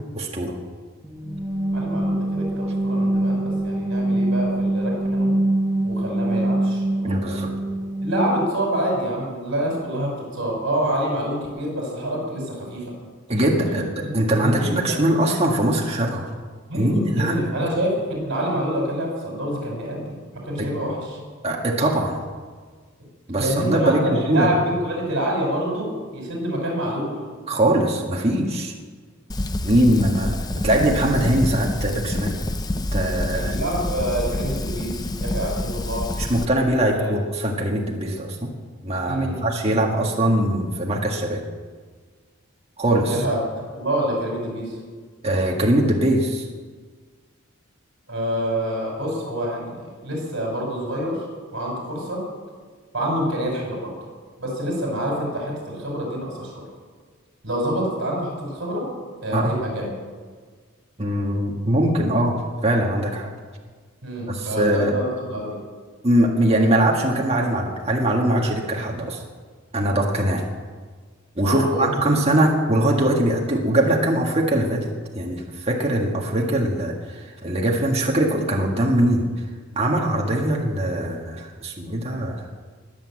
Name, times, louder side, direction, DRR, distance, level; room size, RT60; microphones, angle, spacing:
voice 1, 0.1-0.6 7.0-7.5 13.3-16.3 16.7-17.5 20.6-20.7 21.4-22.2 23.3-24.5 27.5-28.7 29.6-30.4 30.6-32.4 32.7-33.5 36.2-38.5 38.8-41.4 42.8-43.2 45.2-46.5 59.3-59.6 61.0-63.3 64.3-64.9 66.0-69.2 69.7-70.4 71.4-79.3 79.8-82.4, right 1 dB, 30° right, -1 dB, 1.7 m, -21 dB
sound 1, 1.0-8.8, right 1 dB, 10° right, 1.3 m, -24 dB
voice 2, 1.7-5.3 5.8-7.4 8.0-12.9 13.7-14.1 14.4-14.8 16.7-21.2 23.4-27.2 33.3-36.1 37.0-37.1 39.1-39.4 43.1-44.8 48.1-51.2 51.5-52.2 52.9-53.9 54.4-56.7 57.4-58.9 59.2-59.9 64.0-65.6 71.4-71.8, right 1 dB, 55° right, -1 dB, 5.6 m, -27 dB
Fire, 29.3-36.4, left 1 dB, 20° left, 0.6 m, -27 dB
21.0 x 8.5 x 7.5 m, 1.5 s
head